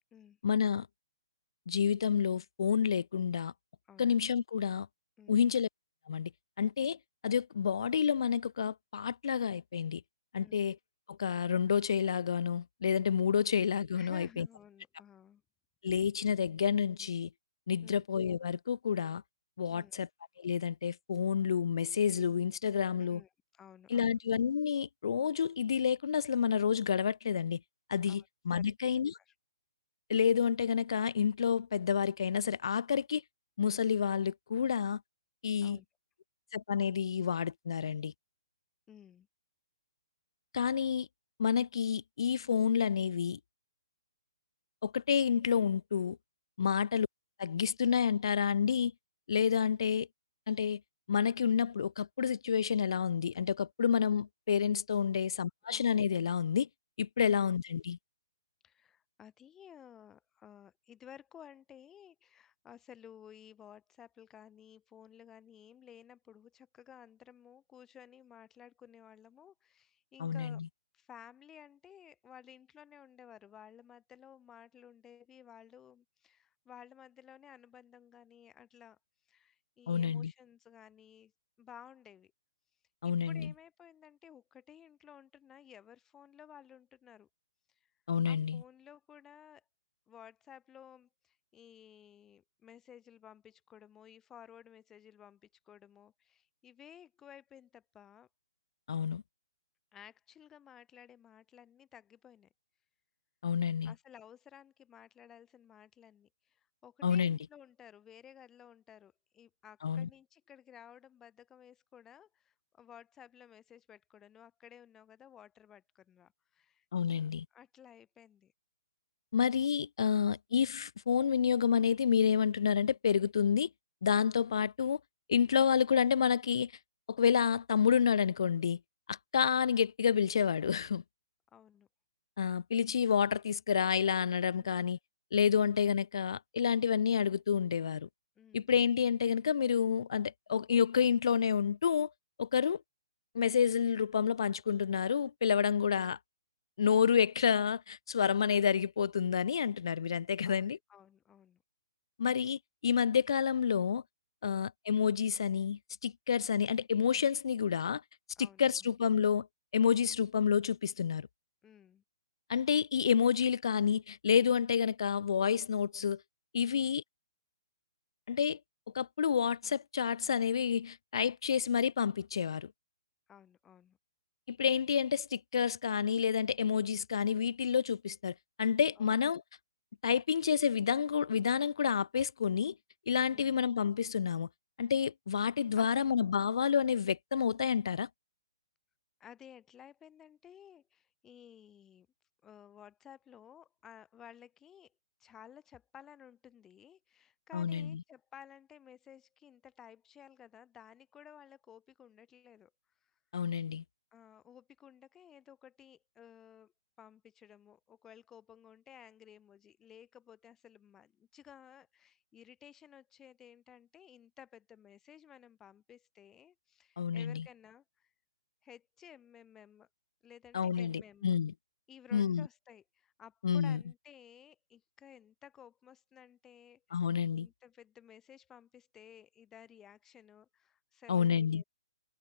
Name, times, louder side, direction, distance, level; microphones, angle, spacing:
voice 1, 0.4-0.9 1.7-3.5 4.0-4.9 5.3-5.7 6.1-6.3 6.6-7.0 7.2-10.0 10.3-10.8 11.1-14.5 15.8-17.3 17.7-19.2 19.6-20.1 20.4-23.2 23.9-27.6 27.9-29.1 30.1-33.2 33.6-35.0 35.4-35.8 36.5-38.1 40.5-41.1 41.4-43.4 44.8-46.2 46.6-47.1 47.4-48.9 49.3-50.1 50.5-50.8 51.1-56.7 57.0-58.0 70.2-70.7 79.9-80.3 83.0-83.5 88.1-88.6 98.9-99.2 103.4-103.9 107.0-107.4 109.8-110.1 116.9-117.5 119.3-123.7 124.0-125.0 125.3-126.7 127.1-128.8 129.1-131.0 132.4-135.0 135.3-138.1 138.5-142.1 142.4-142.8 143.3-146.2 146.8-150.8 152.2-154.0 154.4-158.0 158.4-159.5 159.7-161.3 162.5-166.2 166.5-167.0 168.3-168.6 168.9-172.7 174.5-179.4 180.0-182.7 183.1-184.5 184.8-188.1 197.5-198.0 203.3-203.8 217.0-217.5 220.5-221.5 222.1-222.5 223.4-223.8 226.9-227.5 231.1-231.6, left 7 dB, 65° left, 0.8 m, -29 dB
voice 2, 13.9-15.4 17.8-18.0 19.7-20.1 23.0-24.2 28.1-28.9 29.2-29.3 35.6-35.8 38.9-39.3 46.6-46.8 58.6-70.6 70.9-79.0 79.3-81.3 81.6-82.3 83.0-87.3 87.7-87.9 88.2-89.6 90.1-98.3 99.9-102.5 103.8-118.5 131.5-131.9 138.4-138.7 150.4-151.6 154.4-154.7 158.4-158.9 161.6-162.0 166.6-167.0 173.3-174.0 179.0-179.2 183.3-183.6 185.8-186.5 189.2-192.1 192.4-194.9 195.2-202.7 203.0-203.1 204.1-206.7 207.0-218.1 218.6-219.9 220.2-221.4 221.9-227.1 227.3-231.6, left 9 dB, 15° left, 5.0 m, -56 dB
hypercardioid pair, 140°, 3 cm